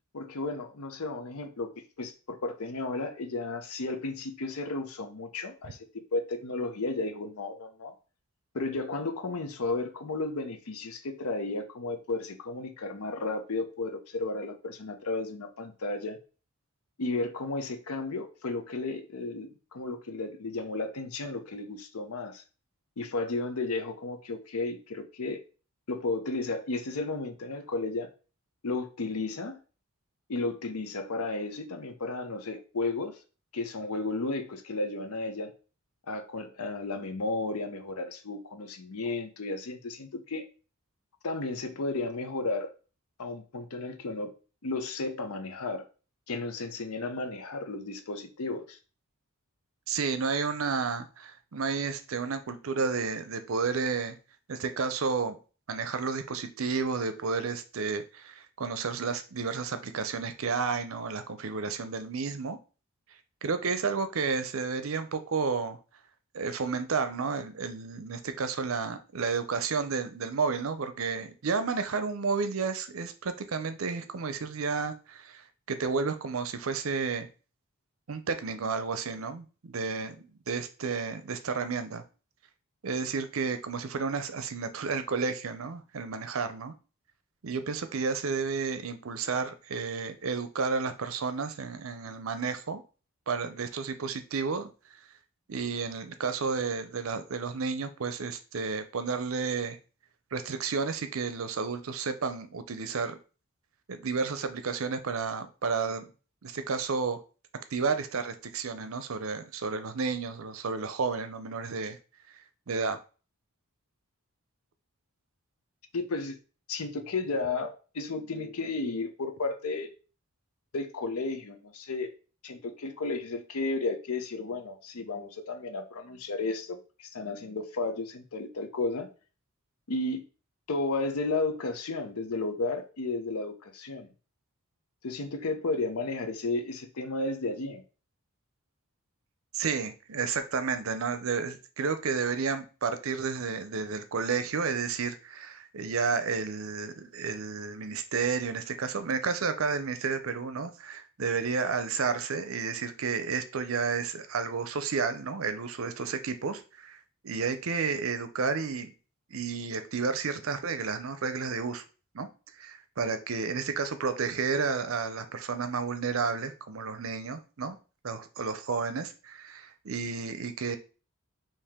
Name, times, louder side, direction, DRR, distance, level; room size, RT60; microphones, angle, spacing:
voice 1, 0.1-5.8 6.1-7.9 8.5-16.2 17.0-22.4 23.0-25.4 25.9-28.1 28.6-29.6 30.3-33.1 33.5-35.5 36.1-40.4 41.2-42.7 43.2-44.3 44.6-45.9 46.3-48.8 115.9-116.4 116.7-119.9 120.7-122.1 122.4-129.1 129.9-130.2 130.7-134.1 135.0-137.8, left 3 dB, 85° left, 8 dB, 0.7 m, -33 dB
voice 2, 49.9-54.2 54.5-55.4 55.7-62.6 63.4-65.8 66.3-75.4 75.7-77.3 78.1-82.0 82.8-86.7 87.4-92.8 93.3-94.7 95.5-99.8 100.3-103.2 103.9-106.1 106.4-107.2 107.7-112.0 112.7-113.0 139.5-158.9 159.3-161.8 162.1-162.3 162.6-167.8 168.0-170.8, right 5 dB, 70° right, 10 dB, 0.6 m, -31 dB
4.7 x 3.0 x 3.6 m, 0.35 s
head